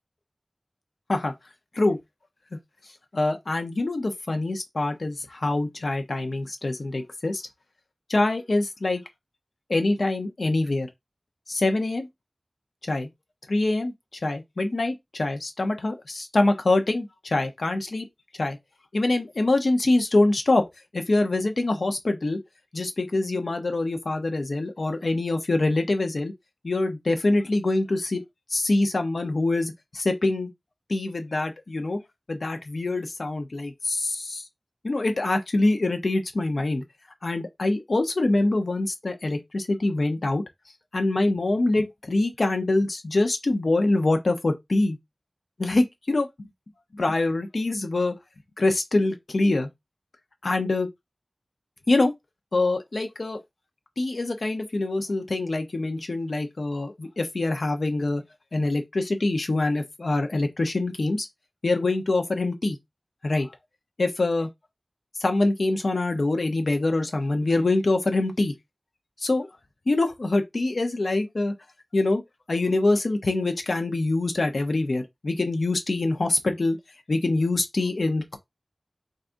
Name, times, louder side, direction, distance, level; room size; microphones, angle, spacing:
voice 1, 3.1-7.4 8.1-9.0 9.7-10.9 11.5-12.1 12.9-13.1 13.5-13.9 14.2-18.1 18.4-18.6 18.9-20.6 20.9-22.4 22.7-26.3 26.6-28.2 28.5-30.5 30.9-32.0 32.3-34.4 34.8-36.8 37.2-40.4 40.9-45.0 45.6-46.3 46.9-48.1 48.6-49.7 50.4-50.9 51.9-52.1 52.5-53.4 54.0-58.2 58.5-61.3 61.6-62.8 63.2-63.5 64.0-64.5 65.2-68.5 69.2-69.5 69.9-71.5 71.9-72.2 72.5-76.8 77.1-78.4, left 2 dB, 90° left, 0.7 m, -24 dB
4.0 x 3.6 x 2.6 m
wide cardioid pair, 50°, 0 cm